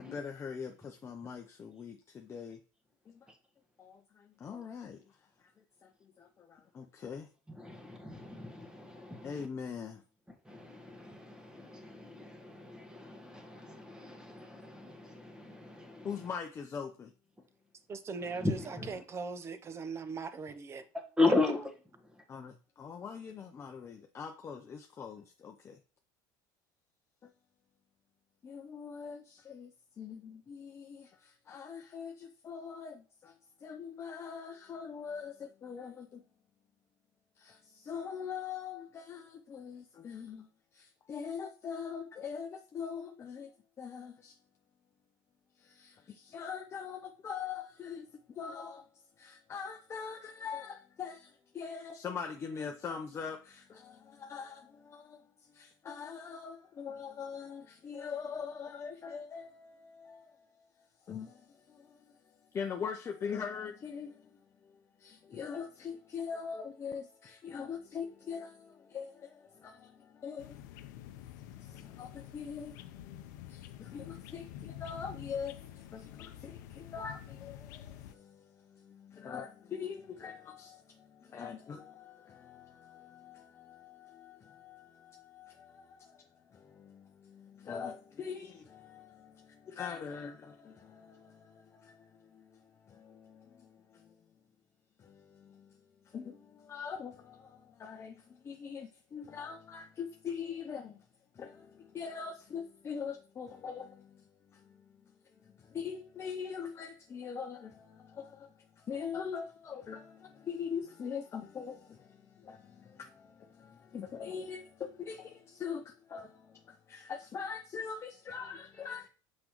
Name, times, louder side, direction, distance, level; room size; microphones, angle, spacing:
voice 1, 0.0-2.6 3.1-3.3 3.8-7.3 9.2-10.0 16.0-17.1 18.8-18.9 22.3-25.8 27.2-27.3 28.4-36.2 37.4-44.4 45.5-94.3 95.0-101.1 101.3-119.1, left 6 dB, 30° left, 0.7 m, -43 dB
voice 2, 7.5-9.5 10.4-16.3 18.2-19.0 20.9-21.7 22.0-22.2, left 3 dB, 10° right, 1.4 m, -35 dB
voice 3, 17.9-20.8, right 4 dB, 30° right, 0.7 m, -40 dB
sound 1, 70.4-78.1, left 11 dB, 90° left, 0.6 m, -48 dB
6.0 x 5.2 x 3.0 m
supercardioid pair, 120°, 10 cm